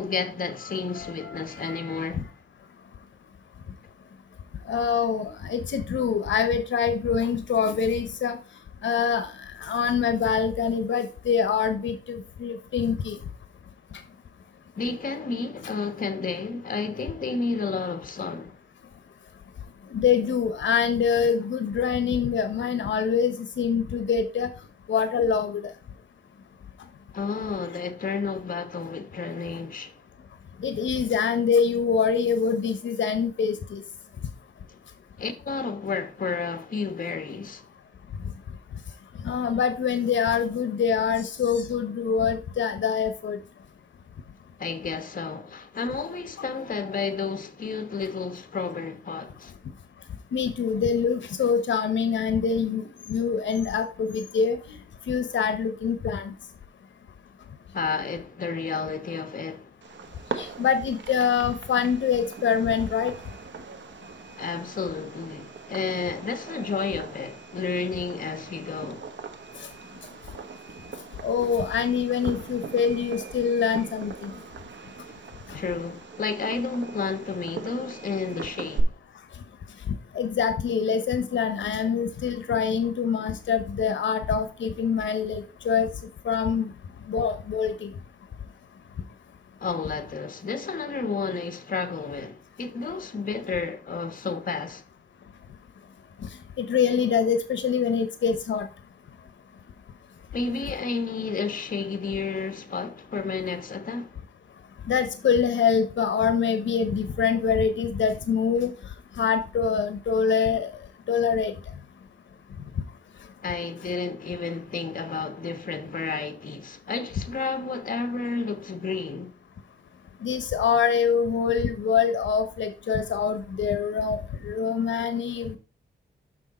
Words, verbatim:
Get that same sweetness anymore. Oh, it's true. I will try growing strawberries uh, uh, on my balcony, but they are a bit flinky. They can be, uh, can they? I think they need a lot of sun. They do, and uh, good draining. uh, Mine always seem to get uh, waterlogged. Oh, the eternal battle with drainage. It is, and then you worry about disease and pasties. A lot of work for a few berries. Uh, but when they are good, they are so good worth the, the effort. I guess so. I'm always tempted by those cute little strawberry pots. Me too. They look so charming, and then you, you end up with a few sad-looking plants. Ah, it the reality of it. But it's uh, fun to experiment, right? Absolutely. Uh, that's the joy of it, learning as you go. Oh, and even if you fail, you still learn something. True. Like I don't plant tomatoes in the shade. Exactly. Lessons learned. I am still trying to master the art of keeping my lectures from bo- bolting. Oh, lettuce. That's another one I struggle with. It goes bitter uh, so fast. It really does, especially when it gets hot. Maybe I need a shadier spot for my next attempt. That could help, or maybe a different varieties that's more hard to toler- tolerate. I didn't even think about different varieties. I just grab whatever looks green. These are a whole world of lectures out there. Ro- Romani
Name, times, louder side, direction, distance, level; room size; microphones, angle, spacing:
voice 1, 0.0-2.2 14.8-18.6 27.1-30.0 34.7-34.8 35.2-37.6 44.6-49.5 57.7-59.7 64.4-69.1 75.1-75.2 75.5-78.9 89.6-94.8 100.3-104.2 113.4-119.3, left 4 dB, 50° left, 1.2 m, -31 dB
voice 2, 0.9-2.2 4.7-8.4 8.8-13.2 19.9-24.5 24.9-25.7 30.6-33.8 39.2-43.4 50.3-54.6 55.1-56.3 60.4-63.1 69.6-69.7 71.2-74.3 75.5-75.6 80.1-85.9 86.2-86.7 87.1-87.9 96.6-98.7 104.9-108.7 109.2-110.7 111.1-111.5 120.2-125.6, left 7 dB, 85° left, 0.7 m, -25 dB
Fireworks, 59.8-78.8, right 5 dB, 80° right, 0.9 m, -40 dB
6.3 x 6.1 x 4.1 m
wide cardioid pair, 110°, 19 cm